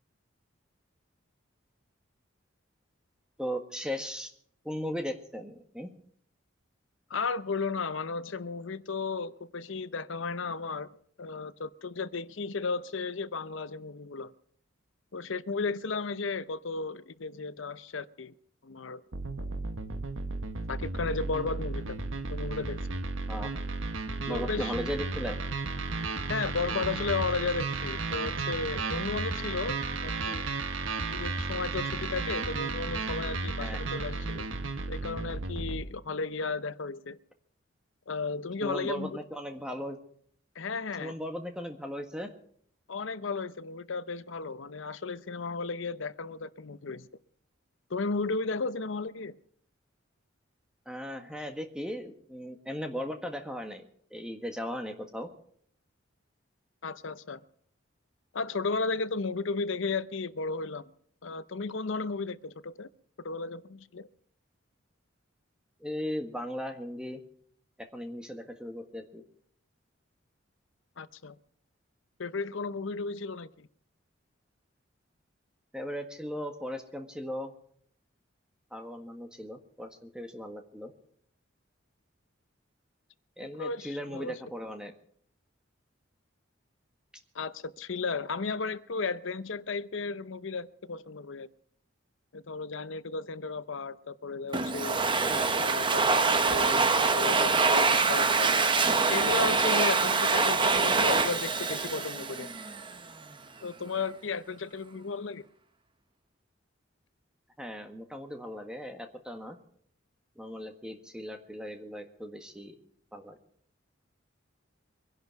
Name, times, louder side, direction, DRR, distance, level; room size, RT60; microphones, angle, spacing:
voice 1, 3.4-4.3 4.6-5.9 23.3-23.5 24.3-25.4 33.6-33.8 38.6-40.0 41.0-42.3 50.8-55.3 65.8-67.2 67.8-69.2 75.7-77.5 78.7-80.9 83.4-84.9 107.6-109.6 110.3-112.8 113.1-113.4, equal, 5° right, 5 dB, 1.5 m, -37 dB
voice 2, 7.1-10.9 11.2-14.3 15.1-18.3 18.6-19.0 20.7-22.0 22.3-23.0 24.3-24.7 26.3-30.4 31.1-34.5 34.9-37.2 38.1-39.1 40.6-41.1 42.9-47.1 47.9-49.3 56.8-57.4 58.3-60.9 61.2-62.9 63.2-64.1 71.0-71.4 72.2-73.7 83.5-84.4 87.3-91.5 92.3-95.0 95.5-98.5 99.1-102.5 103.6-105.4, left 4 dB, 70° left, 15 dB, 0.7 m, -34 dB
sound 1, 19.1-35.9, right 3 dB, 80° right, 1.4 m, -34 dB
Domestic sounds home sounds, 94.5-103.0, right 4 dB, 25° right, 0.8 m, -25 dB
23.5 x 11.0 x 4.7 m, 0.63 s
head